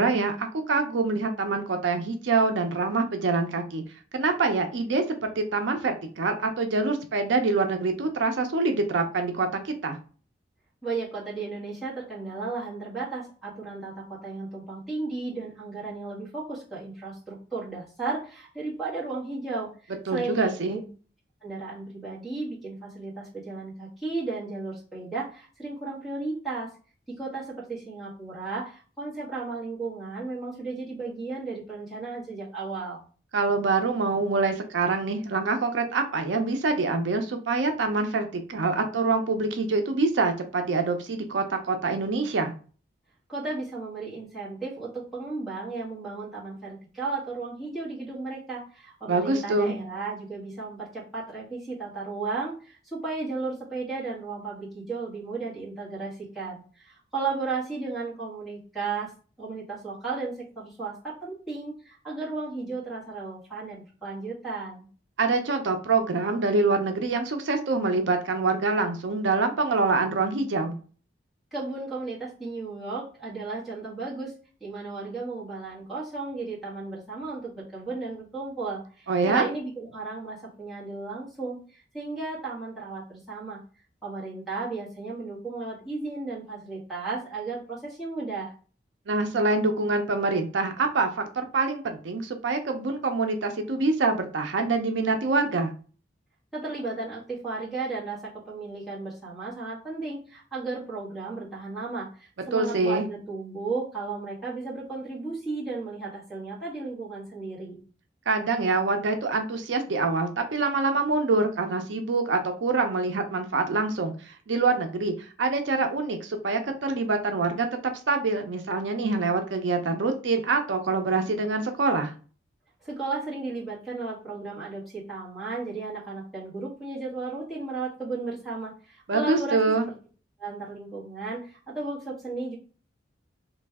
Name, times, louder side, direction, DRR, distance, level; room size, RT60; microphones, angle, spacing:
voice 1, 0.0-3.8 4.1-10.0 20.1-20.8 33.3-42.5 49.1-49.7 65.2-70.8 79.1-79.5 89.1-95.7 102.5-103.1 108.3-117.7 118.1-122.1 129.1-129.9, right 3 dB, 80° right, 5 dB, 0.5 m, -25 dB
voice 2, 10.8-20.8 21.4-26.7 27.1-33.0 43.3-59.1 59.4-64.9 71.5-74.3 74.6-83.6 84.0-88.5 96.5-107.8 122.8-129.6 130.4-132.6, right 3 dB, ahead, -10 dB, 1.5 m, -34 dB
3.1 x 2.6 x 3.4 m, 0.39 s
head